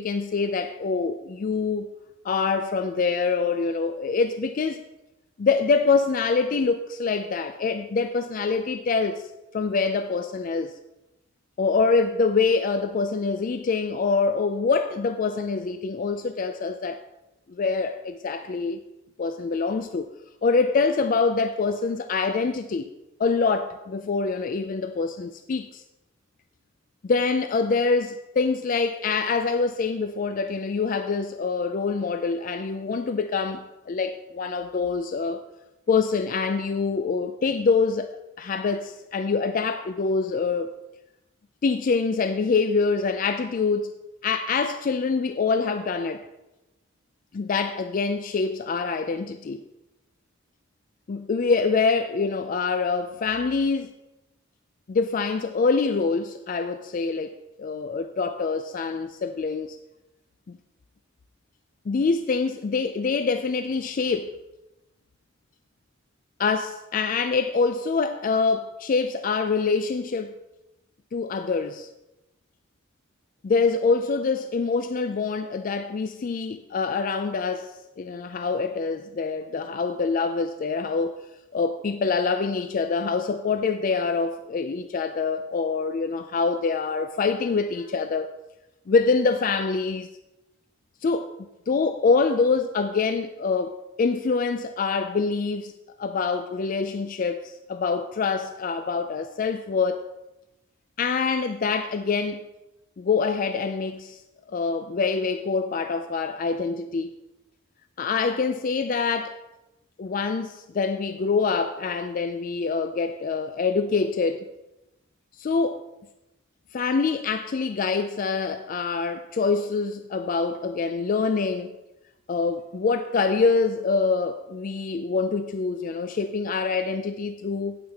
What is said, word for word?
can say that, oh, you are from there, or you know, it's because their, their personality looks like that. It, their personality tells from where the person is, or, or if the way uh, the person is eating, or, or what the person is eating also tells us that where exactly the person belongs to, or it tells about that person's identity a lot before, you know, even the person speaks. Then uh, there's things like, a- as I was saying before, that you know, you have this uh, role model and you want to become like one of those uh, person, and you uh, take those habits and you adapt those uh, teachings and behaviors and attitudes. A- as children we all have done it. That again shapes our identity. We, where you know, our uh, families defines early roles, I would say, like uh, daughters, sons, siblings. These things, they they definitely shape us, and it also uh, shapes our relationship to others. There's also this emotional bond that we see uh, around us, you know, how it is there, the how the love is there, how uh, people are loving each other, how supportive they are of uh, each other, or you know, how they are fighting with each other within the families. So though all those again uh, influence our beliefs about relationships, about trust, uh, about our self-worth, and that again go ahead and makes a very very core part of our identity. I can say that once then we grow up and then we uh, get uh, educated, so family actually guides uh, our choices about again learning, uh, what careers uh, we want to choose, you know, shaping our identity through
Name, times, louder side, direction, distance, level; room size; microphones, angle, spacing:
voice 1, 0.0-1.9 2.2-4.8 5.4-9.3 9.5-10.8 11.6-17.0 17.6-18.8 19.2-20.1 20.4-22.9 23.2-25.8 27.0-35.4 35.9-38.1 38.4-40.7 41.6-43.9 44.2-46.3 47.3-49.6 51.1-53.9 54.9-59.8 60.5-60.6 61.9-64.3 66.4-70.3 71.1-71.9 73.4-81.2 81.5-88.3 88.9-90.1 91.0-91.3 91.7-95.7 96.0-100.0 101.0-102.4 103.0-104.2 104.5-107.1 108.0-109.4 110.0-114.5 115.4-115.8 116.7-121.8 122.3-127.8, left 4 dB, 45° left, 0.3 m, -25 dB
8.8 x 8.7 x 3.5 m
head